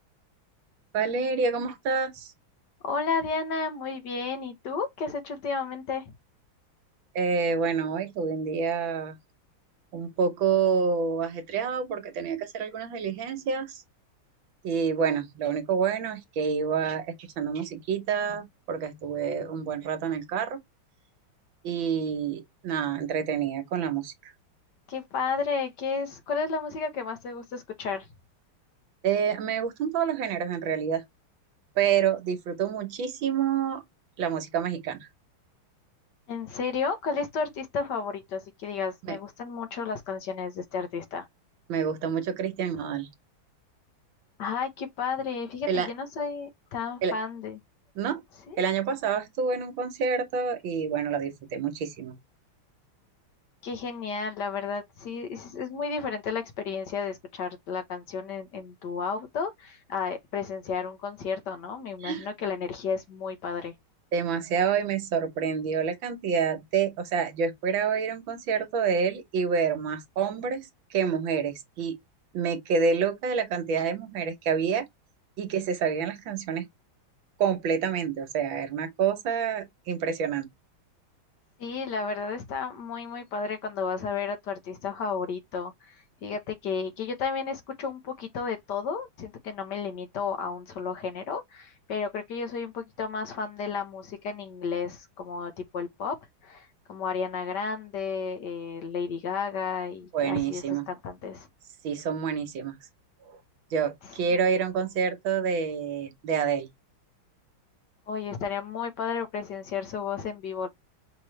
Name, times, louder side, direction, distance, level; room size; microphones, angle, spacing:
voice 1, 0.9-2.3 7.1-9.2 9.9-13.8 14.6-20.6 21.6-24.3 29.0-31.0 31.8-33.8 34.2-35.1 39.1-39.2 41.7-43.1 45.7-45.9 47.0-47.2 48.0-48.2 48.6-52.2 62.0-62.3 64.1-72.0 72.3-74.9 75.4-76.7 77.4-80.5 100.1-100.9 101.8-102.8 103.3-103.4 103.7-106.7, right 6 dB, 70° right, 1.6 m, -28 dB
voice 2, 2.8-6.1 24.9-28.1 36.3-41.3 44.4-47.6 48.5-48.6 53.6-63.7 81.6-96.2 96.4-101.5 104.0-104.1 108.1-110.7, left 5 dB, 60° left, 1.4 m, -32 dB
5.6 x 3.0 x 3.1 m
omnidirectional pair, 2.3 m